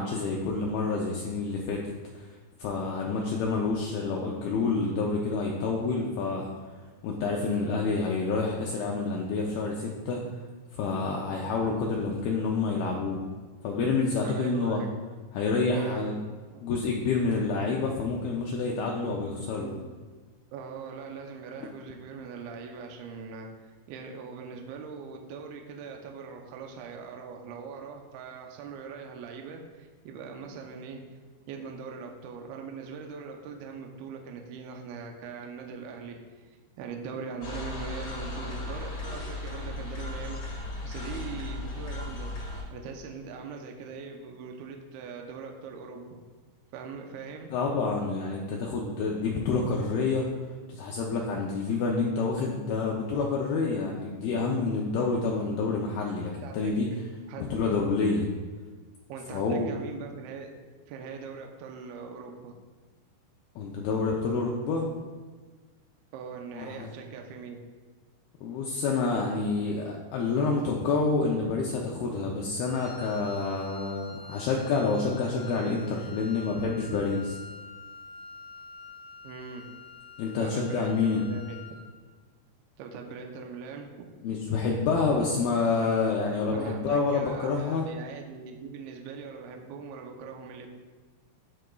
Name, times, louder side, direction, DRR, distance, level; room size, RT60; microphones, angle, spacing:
voice 1, 0.0-1.8 2.1-2.3 2.6-6.5 7.0-10.2 10.7-13.2 13.6-14.8 15.3-16.2 16.6-19.7 47.5-50.3 50.7-56.9 57.4-58.3 59.3-59.7 63.6-64.9 66.6-66.9 68.4-77.4 80.2-81.2 84.2-87.8, left 4 dB, 90° left, -1 dB, 2.1 m, -28 dB
voice 2, 14.2-15.0 15.7-16.2 16.5-16.6 19.6-19.8 20.5-31.0 31.5-42.3 42.7-46.2 46.7-47.5 56.2-57.0 57.3-57.4 59.1-60.5 60.9-62.5 66.1-67.6 79.2-79.7 80.4-81.6 82.8-84.1 86.5-90.7, right 5 dB, 85° right, 2 dB, 2.3 m, -41 dB
sound 1, 37.4-42.6, left 2 dB, 50° left, 1.5 m, -36 dB
Wind instrument woodwind instrument, 72.6-81.9, left 3 dB, 75° left, 2.6 m, -46 dB
14.5 x 4.9 x 2.3 m, 1.4 s
omnidirectional pair, 5.2 m